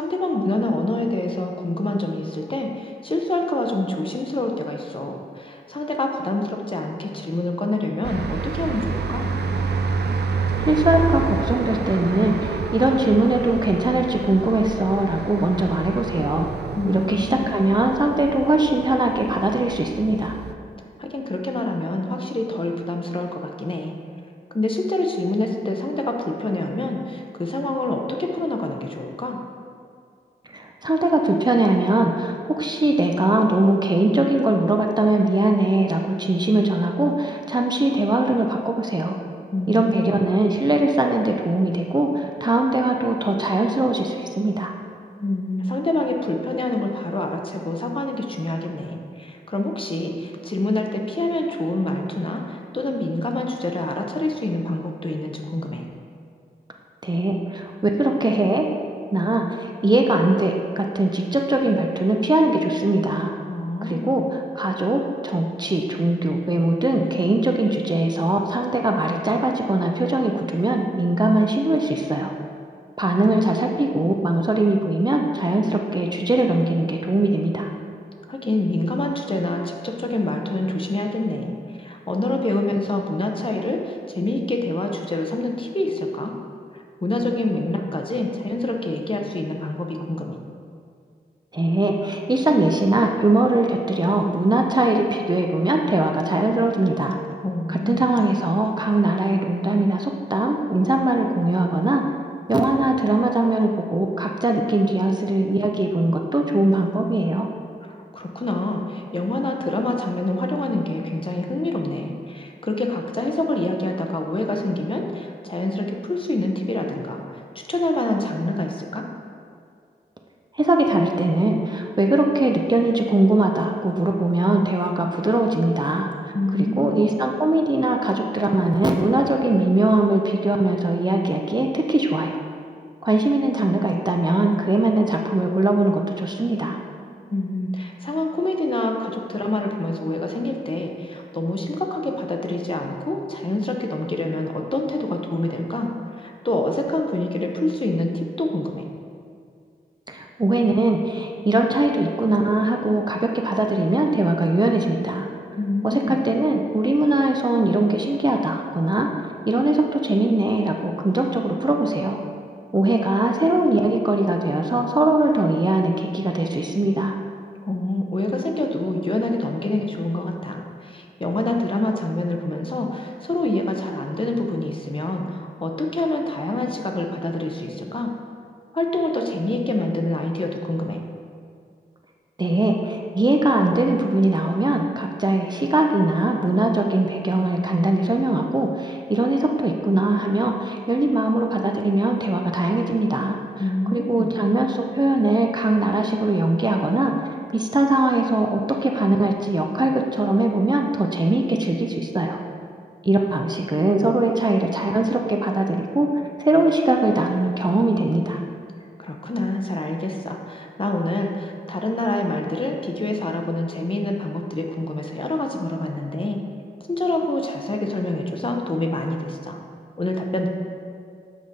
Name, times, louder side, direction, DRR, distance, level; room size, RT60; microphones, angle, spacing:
voice 1, 0.0-9.3 16.8-17.4 21.0-24.0 24.5-29.4 39.5-40.0 45.2-55.8 63.5-64.2 78.3-86.3 86.7-90.4 97.4-98.1 107.8-119.1 126.3-127.0 137.3-148.9 155.6-156.2 167.6-178.1 178.7-181.0 193.6-194.3 209.0-216.4 216.9-219.6 220.0-220.5, left 2 dB, 30° left, 3 dB, 0.7 m, -26 dB
sound 1, 8.0-20.5, right 5 dB, 80° right, 0.4 m, -28 dB
voice 2, 10.6-16.5 16.9-20.4 30.5-39.2 39.7-44.7 57.0-58.7 59.1-63.3 63.8-72.3 73.0-77.7 91.5-97.2 97.7-102.0 102.5-107.5 120.5-126.1 126.5-132.4 133.0-136.8 150.1-155.3 155.8-159.1 159.5-162.2 162.7-167.2 182.4-193.4 193.9-197.1 197.5-202.4 203.1-206.1 206.4-208.4, right 2 dB, 25° right, 3 dB, 0.5 m, -21 dB
7.4 x 4.9 x 4.0 m, 2.3 s
wide cardioid pair, 75°, 17 cm